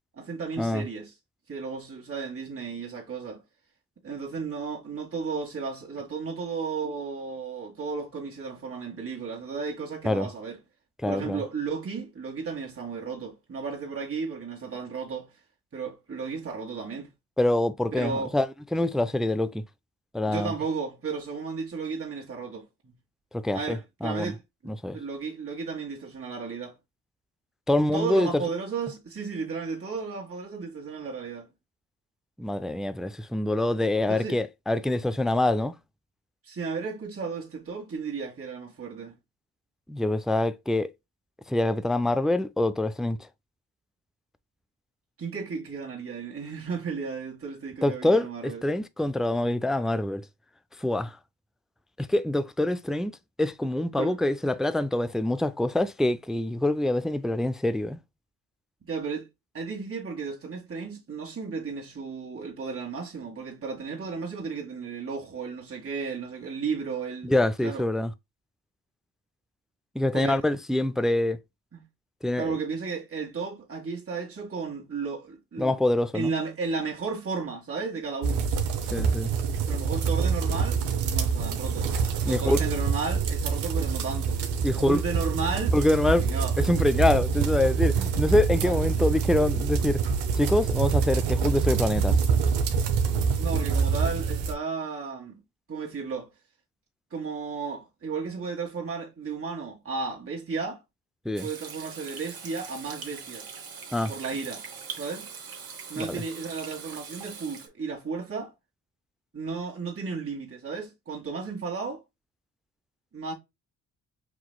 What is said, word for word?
Hacen también Ah, series, que luego se usan en Disney y esas cosas. Entonces no, no todo se basa, o sea, to- no todo, todos los cómics se transforman en películas. Entonces hay cosas que no vas claro, a ver. Por claro, ejemplo, claro. Loki, Loki también está muy roto. No aparece por aquí porque no está tan roto, pero Loki está roto también. Pero, ¿por qué? O Pero sea, es que no he visto la serie de Loki. yo Para... tampoco, pero según me han dicho, Loki también está roto. ¿Pero qué A hace? ver, Ah, bueno, realmente no sabes. Loki, Loki también distorsiona la realidad. Todo el To- Todos mundo... los más dice- poderosos, sí, sí, literalmente, todos los más poderosos distorsionan la realidad. Madre mía, pero eso es un duelo de a No ver sé, quién, a ver quién distorsiona más, ¿no? sin haber escuchado este top, ¿quién diría que era el más fuerte? Yo pensaba que sería Capitana Marvel o Doctor Strange. ¿Quién crees que, que ganaría en, en una pelea de Doctor Strange con Capitana Doctor Marvel? Strange contra la Capitana Marvel. Fua. Es que Doctor Strange es como un pavo Por- que se la pela tanto a veces muchas cosas que, que yo creo que a veces ni pelaría en serio, ¿eh? Claro, pero es, es difícil porque Doctor Strange no siempre tiene su, el poder al máximo. Porque para tener el poder al máximo tiene que tener el ojo, el no sé qué, el no sé qué, el libro, el. Ya, sí, eso es Claro. verdad. Y Capitana Porque, Marvel siempre claro, tiene porque piensa que el top aquí está hecho con lo, lo más poderoso, en ¿no? la, en la mejor forma, ¿sabes? De cada uno. Sí, sí. A lo mejor Thor de normal no está tan roto. Y O Thor Hulk, de normal está roto, pero no tanto. y Hulk Hulk, de normal, Hulk de normal coño. es un pringado, te voy a decir. No sé en qué momento dijeron decir, chicos, vamos a hacer que Hulk destruya planetas. No, porque como tal está. ¿Cómo decirlo? Como. Igual que se puede transformar de humano a bestia, Sí. puede transformarse de bestia a más bestia. Ah, Por la ira, ¿sabes? No vale. tiene. O sea, la transformación de Hulk y la fuerza no, no tiene un límite, ¿sabes? Cuanto más enfadado, más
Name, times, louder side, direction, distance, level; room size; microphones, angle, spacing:
voice 1, 0.1-1.1 1.5-3.4 4.0-10.6 11.1-15.3 15.7-17.1 17.9-18.3 20.3-22.9 23.5-26.8 27.9-31.5 34.1-34.4 36.5-39.2 45.2-48.6 54.0-54.1 58.8-59.3 59.5-67.4 67.6-67.9 70.1-70.4 71.7-71.8 72.4-75.8 76.1-78.5 79.7-81.9 82.2-84.4 84.7-85.8 86.0-86.6 88.6-88.8 93.4-95.4 95.7-96.3 97.1-100.8 101.4-103.5 104.1-104.6 105.0-105.3 105.9-108.5 109.3-112.0 113.1-113.3, right 5 dB, 35° right, 1.9 m, -34 dB
voice 2, 11.0-11.4 17.4-19.6 20.1-20.5 23.3-24.3 24.7-25.0 27.7-28.3 32.4-35.8 39.9-40.9 41.5-43.2 47.8-50.2 50.8-51.2 52.0-58.0 67.2-68.1 70.0-71.4 72.2-72.6 75.6-76.3 78.9-79.3 82.3-82.6 84.6-85.0 85.7-86.3 86.6-90.0 90.3-92.2 101.3-101.5 103.9-104.1 106.0-106.2, left 1 dB, ahead, 0.3 m, -25 dB
sound 1, 78.2-94.5, right 5 dB, 90° right, 0.9 m, -26 dB
Water tap faucet / Sink (filling or washing), 101.3-107.7, right 6 dB, 60° right, 1.5 m, -41 dB
6.1 x 2.9 x 2.2 m
supercardioid pair, 60°, 40 cm